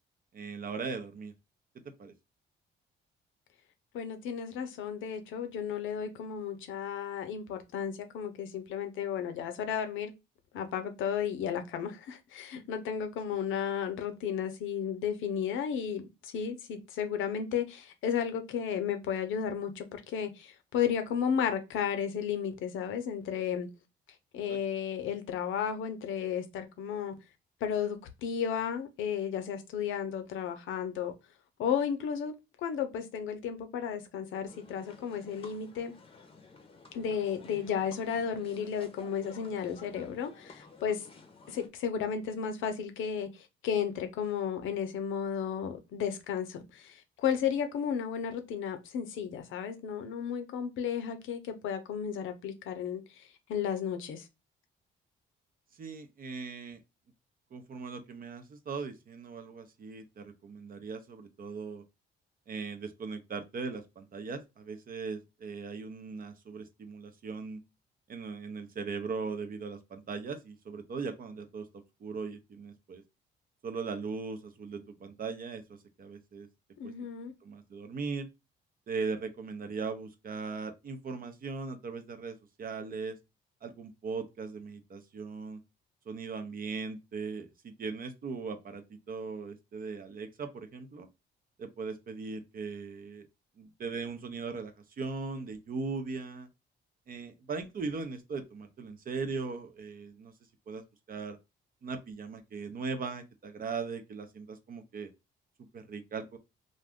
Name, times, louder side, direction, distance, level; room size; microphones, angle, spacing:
voice 1, 0.3-1.3 2.0-2.1 24.5-24.6 55.7-56.8 57.5-61.8 62.5-67.6 68.1-73.0 73.6-76.5 76.8-76.9 77.4-78.3 78.9-83.2 83.6-85.6 86.1-91.1 91.6-93.3 93.6-96.5 97.1-100.3 100.7-101.4 101.8-105.1 105.7-106.4, right 4 dB, 45° right, 0.6 m, -39 dB
voice 2, 3.9-10.1 10.5-23.7 24.3-27.1 27.6-31.1 31.6-35.9 36.9-41.1 41.5-54.3 76.8-77.3, left 8 dB, 85° left, 0.6 m, -33 dB
sound 1, 34.5-41.7, left 3 dB, 30° left, 0.7 m, -53 dB
2.5 x 2.3 x 3.5 m
cardioid pair, 90°, 20 cm